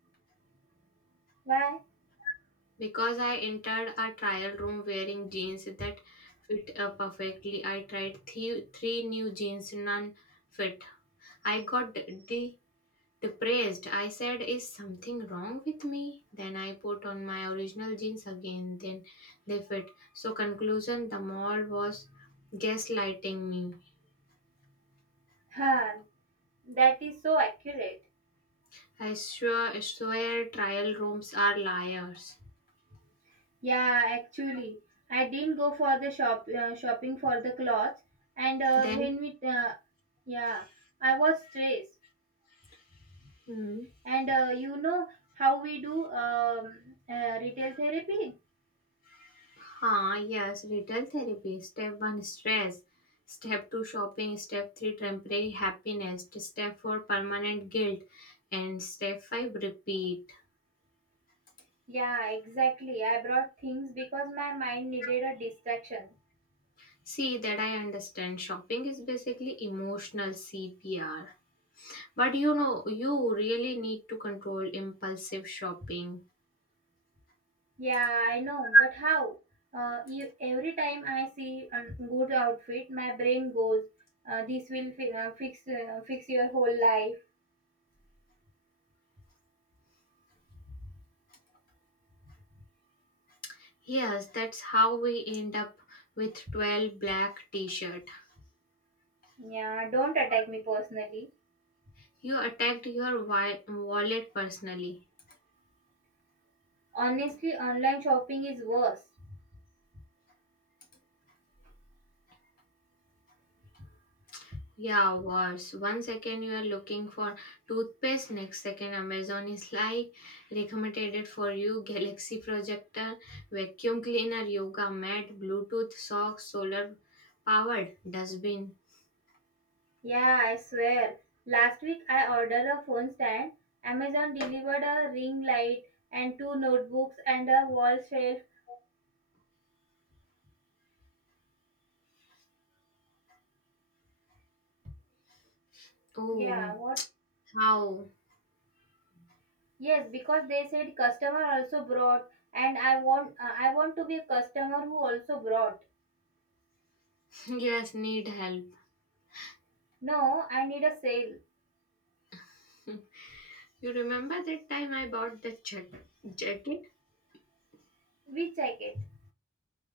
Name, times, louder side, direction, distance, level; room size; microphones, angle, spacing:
voice 1, 1.5-1.8 25.5-26.0 26.7-27.9 33.6-34.7 35.1-37.9 38.4-39.7 40.3-40.6 41.0-41.8 44.0-45.1 45.4-48.3 61.9-66.1 77.8-78.7 79.0-79.3 79.7-83.8 84.2-87.1 99.4-101.3 106.9-109.0 130.0-131.1 131.5-133.5 133.8-135.8 136.1-138.4 146.3-147.0 149.8-152.2 152.5-155.7 160.0-161.4 168.3-169.0, right 3 dB, 40° right, 1.1 m, -29 dB
voice 2, 2.8-10.1 10.6-10.9 11.2-12.5 13.2-22.0 22.5-23.8 28.7-32.3 38.7-39.1 43.5-43.9 49.1-52.8 53.4-60.4 66.8-71.3 71.8-76.2 78.6-78.9 93.4-98.2 102.2-105.0 114.3-128.7 134.4-134.5 145.7-145.9 146.1-147.0 147.5-148.1 157.3-158.7 159.3-159.5 162.3-162.4 162.9-165.9 166.2-166.8, equal, 50° left, 1.5 m, -33 dB
3.7 x 2.6 x 3.5 m
head